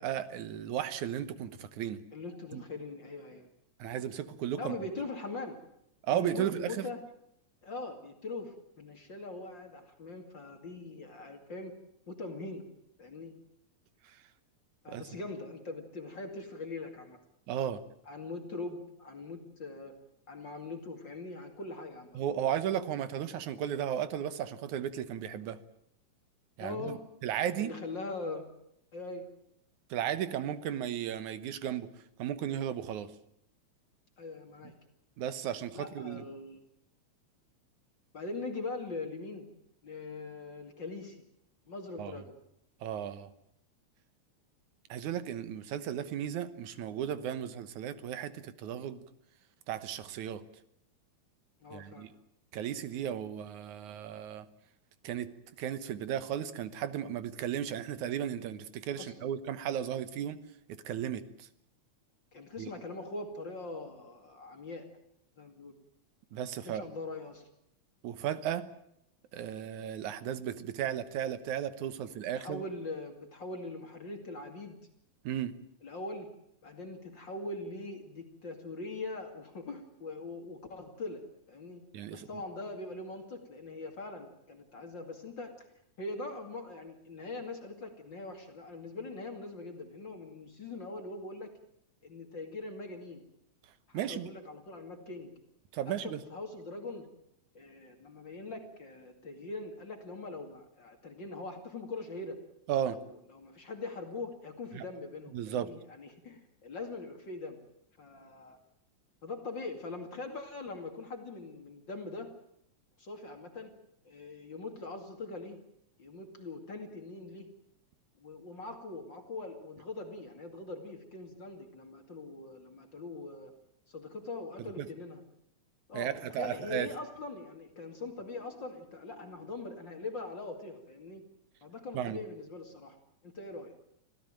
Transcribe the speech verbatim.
آه الوحش اللي انتوا كنتوا فاكرينه. اللي انتوا متخيلين، ايوه ايوه. انا عايز امسككم لا، كلكم. هما بيقتلوا في الحمام. اه بيقتلوا في و... الاخر. وانت اه بيقتلوا بالنشاله وهو قاعد على الحمام، فدي فاهم موتة مهينة، فاهمني. آه، بس بس جامدة. انت بت... حاجة بتشفي غليلك عامة، اه عن موت روب، عن موت آه، عن معاملته، فاهمني، عن كل حاجة عامة. هو هو عايز اقول لك، هو ما قتلوش عشان كل ده، هو قتله بس عشان خاطر البيت اللي كان بيحبها. يعني هو اه، في اللي العادي، خلاها. اي اي. في العادي كان ممكن ما ي... ما يجيش جنبه، كان ممكن يهرب وخلاص. ايوه أيوة، معاك. بس عشان خاطر لا ال... آه، بعدين نيجي بقى ل- لمين؟ للكاليسي، ماذر اوف اه دراجون. اه عايز اقول لك ان المسلسل ده فيه ميزه مش موجوده في باقي المسلسلات، وهي حته التدرج بتاعت الشخصيات. اه يعني فعلا. كاليسي دي او آه، كانت كانت في البدايه خالص كانت حد ما ما بيتكلمش. يعني احنا تقريبا، انت ما تفتكرش ان اصلا اول كام حلقه ظهرت فيهم اتكلمت. كانت بتسمع كلام اخوها بطريقة عمياء زي ما بيقولوا، ما بس ف كانش عندها رأي اصلا. وفجاه آه، الاحداث بت- بتعلى بتعلى بتعلى بتوصل في الاخر. بتحول بتحول لمحررة العبيد امم الأول، بعدين تتحول لديكتاتورية و- و- وقاتلة، فاهمني. يعني بس اس- طبعا ده بيبقى له منطق، لأن هي فعلا كانت عايزة. بس أنت، هي ده م- يعني النهاية. الناس قالت لك النهاية وحشة، لا، أنا بالنسبة لي النهاية مناسبة جدا، لأنه من السيزون الأول هو بيقول لك إن تاجير المجانين، حتى ماشي بيقول ب... لك على طول على المات كينج. طب ماشي حتى بس. في هاوس اوف دراجون لما بين لك آه، تاجير، قال لك ان هم لو ما- ترجمنا، هو حتى في مقوله شهيره: اه لو لو ما فيش حد يحاربوه هيكون في دم بينهم، فاهمني بالظبط. يعني. لازم يبقى في دم. ف فده الطبيعي. فلما تخيل بقى لما يكون حد من من الدم ده صافي عامه، آه، يموت له عز طيجه ليه، يموت له تاني تنين ليه، و- ومعاه قوه، معاه قوه، واتغدر بيه. يعني هي اتغدر بيه في كينجز لاندنج لما قتلوا لما قتلوا آه، صديقتها وقتلوا تنينها. هي اه، أت... فتخيل هي ليه أت... اصلا، يعني كانسان طبيعي اصلا، انت لا، انا هدمر، انا هقلبها على وطيها، فاهمني. فده كان الطبيعي فاهم. بالنسبه لي الصراحه. انت ايه رايك؟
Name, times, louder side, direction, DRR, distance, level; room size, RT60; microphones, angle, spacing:
voice 1, 0.0-2.0 2.5-2.6 3.8-4.8 6.0-6.9 14.0-14.2 14.9-15.1 17.5-17.8 22.1-25.6 26.6-27.7 29.9-31.9 32.2-33.1 35.2-36.2 42.0-42.2 42.8-43.3 44.9-49.0 49.7-50.4 51.7-52.1 52.5-54.5 55.0-55.3 55.6-60.4 60.7-61.5 62.6-62.7 66.3-66.9 68.0-68.7 69.3-72.6 75.2-75.5 81.9-82.3 93.9-94.3 95.7-96.2 102.7-103.0 104.7-104.8 105.3-105.7 124.6-124.9 125.9-126.9 131.9-132.2, right 10 dB, 85° right, 13 dB, 2.6 m, -35 dB
voice 2, 2.1-3.5 4.6-5.6 6.1-7.0 7.6-11.7 12.1-12.6 13.0-13.3 14.8-17.2 18.1-19.9 20.3-22.2 26.6-27.0 27.5-28.5 28.9-29.2 34.2-34.7 35.7-36.6 38.1-39.5 39.8-41.2 41.7-42.3 51.6-52.1 59.0-59.1 62.3-64.9 65.4-65.7 66.7-67.4 72.3-74.8 75.8-76.3 76.6-81.2 81.5-81.8 82.1-85.7 86.0-91.5 92.0-93.2 93.9-95.3 95.9-97.1 97.5-102.4 102.9-107.6 108.0-108.6 109.2-112.3 113.0-113.7 114.0-115.6 116.0-117.5 118.2-123.5 123.9-125.2 125.9-131.2 131.6-133.0 133.2-133.7, left 3 dB, 40° left, 5 dB, 2.9 m, -42 dB
26.0 x 16.0 x 8.9 m, 0.75 s
omnidirectional pair, 3.3 m